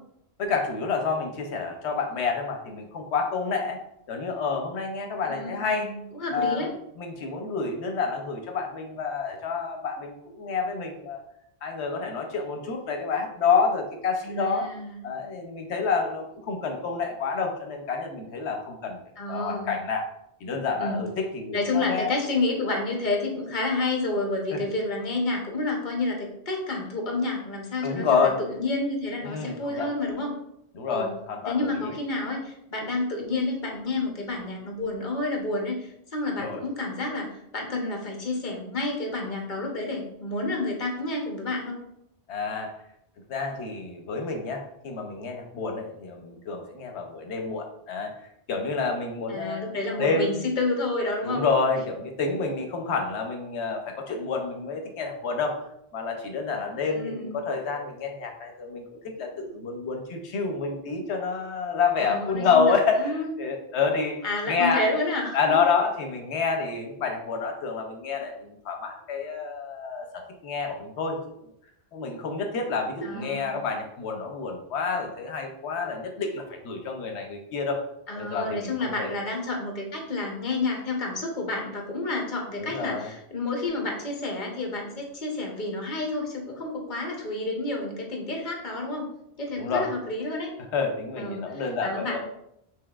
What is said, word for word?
Với cả chủ yếu là do mình chia sẻ cho bạn bè thôi mà, thì mình không quá câu nệ, kiểu như, ờ, hôm nay nghe các bạn này thấy Ừm, hay, cũng hợp lý ờ, đấy. mình chỉ muốn gửi đơn giản là gửi cho bạn mình và để cho bạn mình cũng nghe với mình và hai người có thể nói chuyện một chút về cái bài hát đó, rồi cái ca sĩ đó. À. Đấy, thì mình thấy là nó cũng không cần công nghệ quá đâu, cho nên cá nhân mình thấy là không cần phải ở hoàn Ờ. cảnh nào, chỉ đơn giản là, Ừm, ừ, thích thì gửi nói cho chung nó là cái nghe. cách suy nghĩ của bạn như thế thì cũng khá là hay rồi, bởi vì cái việc là nghe nhạc cũng là coi như là cái cách cảm thụ âm nhạc làm sao cho Đúng nó thật là rồi. tự nhiên, như thế là nó sẽ Ừm, vui công nhận. hơn mà, đúng không? Đúng rồi, Ừ, hoàn thế toàn nhưng đồng mà có ý. khi nào ấy, bạn đang tự nhiên ấy, bạn nghe một cái bản nhạc nó buồn ơi là buồn ấy, xong là bạn Rồi. cũng cảm giác là bạn cần là phải chia sẻ ngay cái bản nhạc đó lúc đấy để muốn là người ta cũng nghe cùng với bạn không? À, thực ra thì với mình nhá, khi mà mình nghe nhạc buồn ấy, thì, ờ, mình thường sẽ nghe vào buổi đêm muộn, đấy. Kiểu như là, mình muốn, À, ơ, lúc đấy là một mình đêm suy tư thôi đó, đúng đúng không? rồi, kiểu như, tính mình thì không hẳn là mình, ờ, phải có chuyện buồn mình mới thích nghe nhạc buồn đâu, mà là chỉ đơn giản là đêm thì mình Ừm. có thời gian mình nghe nhạc này, rồi mình cũng thích là tự buồn buồn, chill chill một mình tí cho nó ra vẻ Ờ, cool nói chung ngầu là ấy. cũng Thì ờ, thì à, lại còn nghe thế luôn á hả? à, đó, đó, thì mình nghe thì những bài nhạc buồn đó thường là mình nghe để mình thỏa mãn cái, ơ, sở thích nghe của mình thôi, chứ mình không nhất thiết là ví dụ nghe À. các bài nhạc buồn nó buồn quá rồi thấy hay quá là nhất định là phải gửi cho người này người kia đâu. Bây giờ Ờ, thì nói mình chung là không bạn là thể đang chọn một cái cách là nghe nhạc theo cảm xúc của bạn và cũng là chọn cái Đúng cách là rồi. mỗi khi mà bạn chia sẻ ấy, thì bạn sẽ chia sẻ vì nó hay thôi, chứ cũng không có quá là chú ý đến nhiều những cái tình tiết khác đó, đúng không? Như thế Đúng cũng rất rồi. là hợp lý luôn ấy. Tính mình thì Ờ, nó cũng đơn giản à, vậy bạn thôi.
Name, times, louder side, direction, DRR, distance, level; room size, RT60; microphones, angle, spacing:
voice 1, 0.4-3.8 4.1-5.9 6.3-6.7 7.0-11.2 11.6-14.7 15.0-19.0 19.3-20.1 20.4-22.1 24.5-24.6 27.8-28.4 29.2-29.9 30.7-31.9 36.4-36.6 42.3-42.7 43.3-48.1 48.5-49.7 50.0-50.4 51.2-55.6 55.9-64.8 65.3-71.2 71.9-77.8 78.2-79.1 82.6-83.1 89.6-89.9 90.7-92.2, left 5 dB, 80° left, 3 dB, 1.0 m, -28 dB
voice 2, 5.2-6.7 14.2-15.0 19.2-19.7 20.8-21.0 21.5-30.4 30.9-31.1 31.5-41.8 49.3-51.5 56.9-57.3 62.0-63.3 64.2-65.6 73.0-73.6 78.1-89.1 89.4-90.5 91.2-92.2, left 2 dB, 50° left, 0 dB, 1.0 m, -30 dB
5.4 x 3.0 x 2.3 m, 0.76 s
omnidirectional pair, 1.1 m